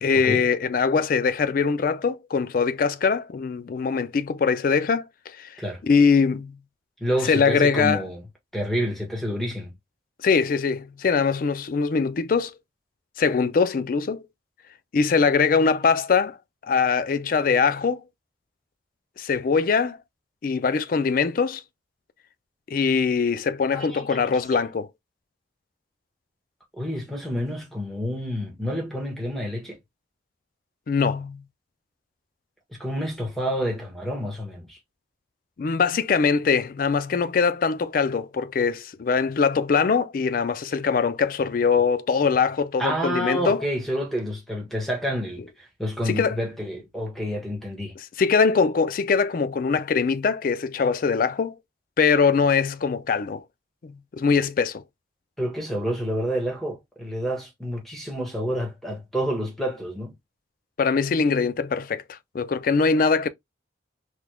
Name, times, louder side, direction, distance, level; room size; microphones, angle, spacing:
voice 1, 0.0-5.5 5.9-6.5 7.2-8.0 10.2-12.5 13.2-14.2 14.9-16.4 16.7-18.0 19.2-20.0 20.4-21.6 22.7-24.9 30.9-31.4 35.6-43.6 46.1-46.4 48.0-51.6 52.0-53.4 53.8-54.8 60.8-63.3, left 5 dB, 45° left, 0.3 m, -22 dB
voice 2, 7.0-8.2 8.5-9.7 23.7-24.3 26.7-29.8 32.7-34.8 42.8-47.9 55.4-60.1, equal, ahead, 1.1 m, -29 dB
3.9 x 3.1 x 2.2 m
head